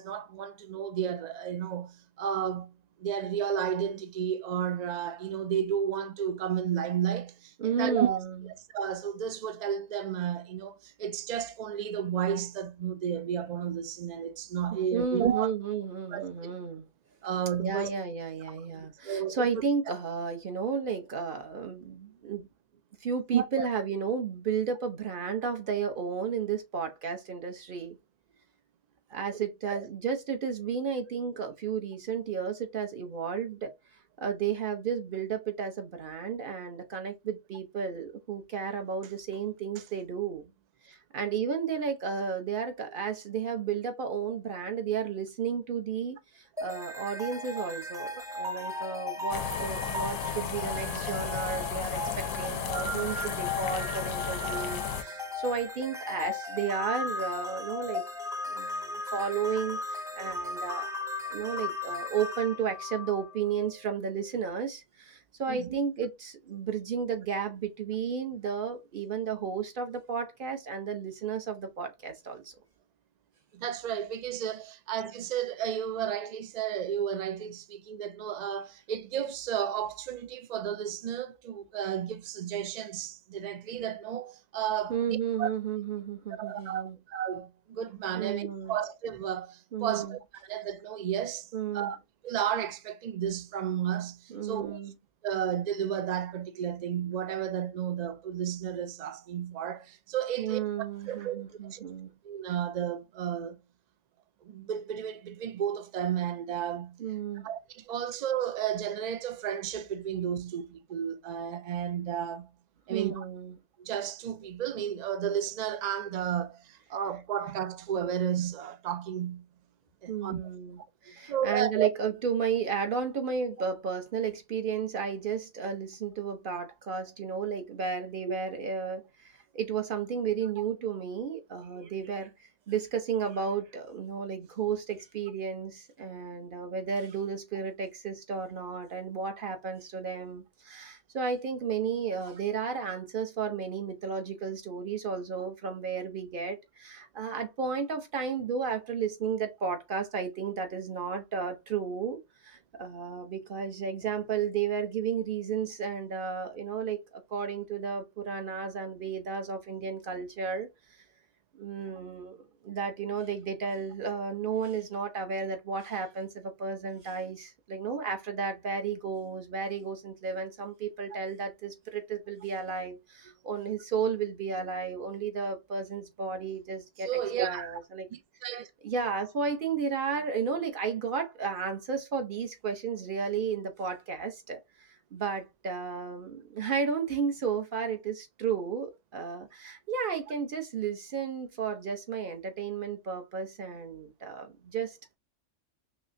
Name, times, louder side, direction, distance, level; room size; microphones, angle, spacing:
voice 1, 0.0-2.7 3.0-8.2 8.7-15.5 16.1-16.2 17.2-17.9 18.8-19.6 23.3-23.4 29.7-29.9 39.8-39.9 56.1-56.2 65.5-65.7 73.5-85.5 86.3-92.0 92.2-94.8 95.2-100.6 101.1-101.8 102.2-103.6 104.4-107.0 107.4-112.5 112.9-113.2 113.8-119.4 120.0-120.4 121.1-121.9 177.1-177.8 178.1-178.7, right 9 dB, 80° right, 0.3 m, -32 dB
voice 2, 7.6-8.5 14.7-16.9 17.6-22.5 23.0-28.0 29.1-33.7 34.2-40.5 40.8-58.0 58.5-60.9 61.3-72.6 84.9-87.0 88.2-88.8 89.7-90.2 91.5-91.9 94.3-94.9 100.4-102.2 107.0-107.5 112.9-113.6 120.1-160.7 161.5-177.1 177.4-178.1 178.8-195.2, right 6 dB, 50° right, 0.9 m, -33 dB
sound 1, 46.6-63.7, left 2 dB, 5° right, 0.5 m, -36 dB
sound 2, 49.3-55.0, left 8 dB, 85° left, 1.0 m, -34 dB
5.7 x 2.1 x 2.6 m
omnidirectional pair, 1.3 m